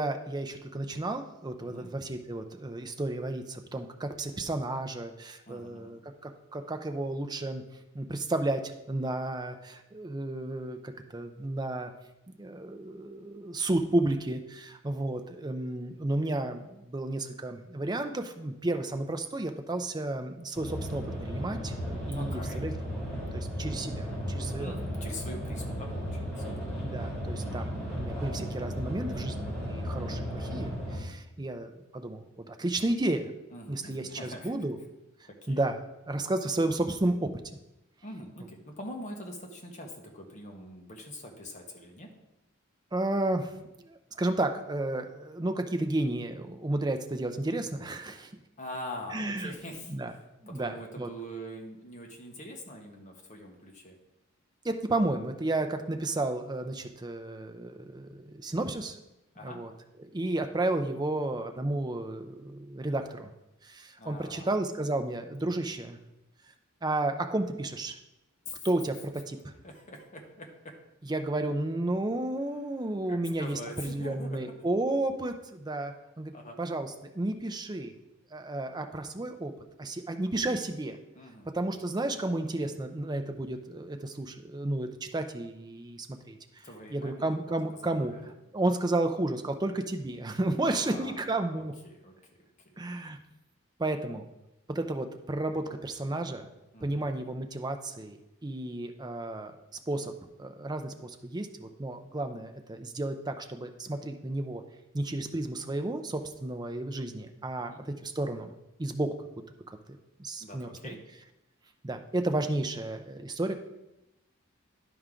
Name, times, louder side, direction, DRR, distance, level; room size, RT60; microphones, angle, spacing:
voice 1, 0.0-7.6 7.9-11.9 12.3-22.7 23.3-24.8 26.8-33.3 33.7-34.8 35.5-35.8 36.1-37.3 42.9-43.5 43.9-48.3 49.1-49.5 49.9-50.1 50.5-51.1 54.6-59.0 59.4-59.7 60.0-63.3 63.6-66.0 66.8-68.0 68.6-69.5 71.1-76.3 76.6-77.9 78.3-79.5 79.8-81.0 81.5-86.4 86.9-88.1 88.5-91.7 92.8-93.2 93.8-94.3 94.7-96.5 96.8-99.5 99.9-100.1 100.4-104.6 104.9-108.5 108.8-109.1 110.2-110.9 111.8-113.6, right 2 dB, 20° right, 6 dB, 0.5 m, -32 dB
voice 2, 5.5-6.0 22.1-22.6 24.6-26.4 30.0-30.1 33.5-34.5 35.3-35.6 38.0-42.1 48.6-49.9 50.5-54.0 59.3-59.6 64.0-64.6 68.4-68.6 69.6-70.7 73.1-74.4 76.3-76.6 81.1-81.8 86.6-88.3 90.8-91.2 91.5-92.1 92.6-92.8 96.7-97.0 107.6-107.8 110.4-111.0, left 1 dB, 35° left, 1 dB, 1.2 m, -44 dB
sound 1, 20.5-31.0, equal, 5° left, 2.6 m, -35 dB
11.0 x 4.6 x 3.8 m, 0.93 s
head